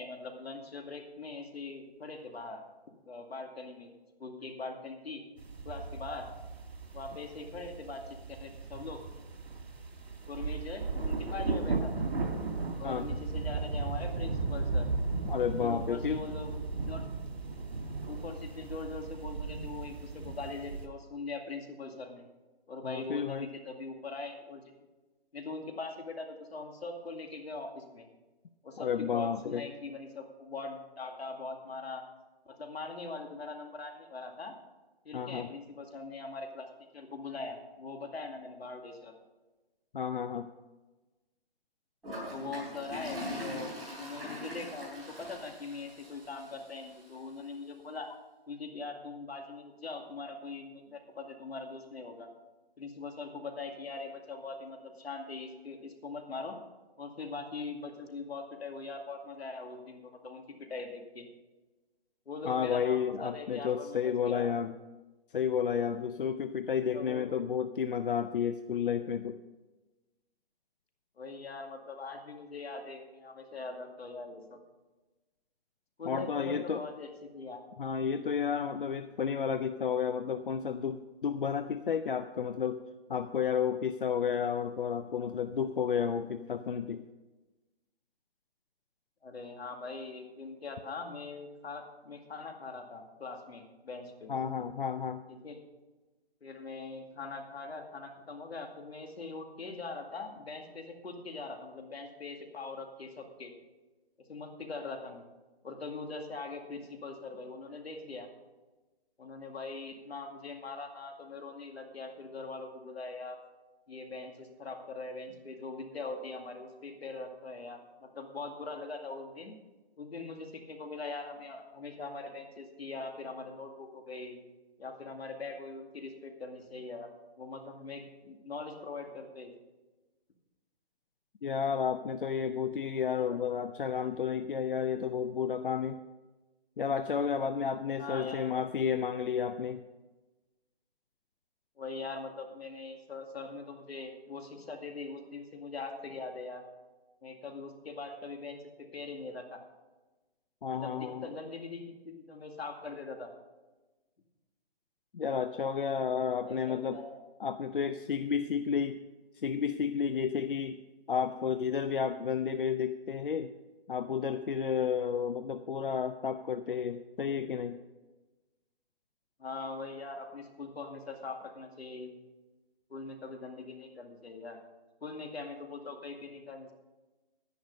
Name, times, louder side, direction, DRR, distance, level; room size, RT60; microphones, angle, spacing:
voice 1, 0.0-2.6 3.1-3.9 4.2-5.2 5.6-6.3 6.9-9.0 10.2-12.1 12.8-14.9 15.6-17.1 18.0-22.2 22.7-24.6 25.3-28.1 28.6-32.0 32.5-34.5 35.0-36.7 36.9-39.1 42.3-48.1 48.5-52.3 52.8-56.6 57.0-61.3 62.3-64.5 66.9-67.3 71.2-74.6 76.0-77.7 89.2-94.3 95.3-95.6 96.4-103.5 104.2-105.3 105.6-108.3 109.2-113.4 113.9-119.6 120.0-124.4 124.8-127.1 127.4-129.5 133.2-133.4 138.0-138.6 141.8-146.6 147.2-149.6 150.8-153.3 156.5-157.2 169.4-172.1 172.9-174.6 175.0-176.7, left 3 dB, 80° left, 4 dB, 2.4 m, -42 dB
sound 1, 5.4-20.9, right 3 dB, 80° right, 2.7 m, -36 dB
voice 2, 15.2-16.2 22.8-23.5 28.8-29.6 35.1-35.5 39.9-40.5 62.5-64.7 65.3-69.4 76.1-76.8 77.8-82.8 83.1-87.0 94.3-95.2 131.4-136.0 136.8-139.9 150.6-151.3 155.1-157.0 157.4-159.0 159.3-160.8 161.1-163.5 163.9-167.8, left 7 dB, 55° left, 10 dB, 0.6 m, -31 dB
Toilet flush, 42.0-47.1, left 1 dB, ahead, 4.0 m, -42 dB
10.5 x 10.5 x 5.4 m, 1.2 s
hypercardioid pair, 175°, 31 cm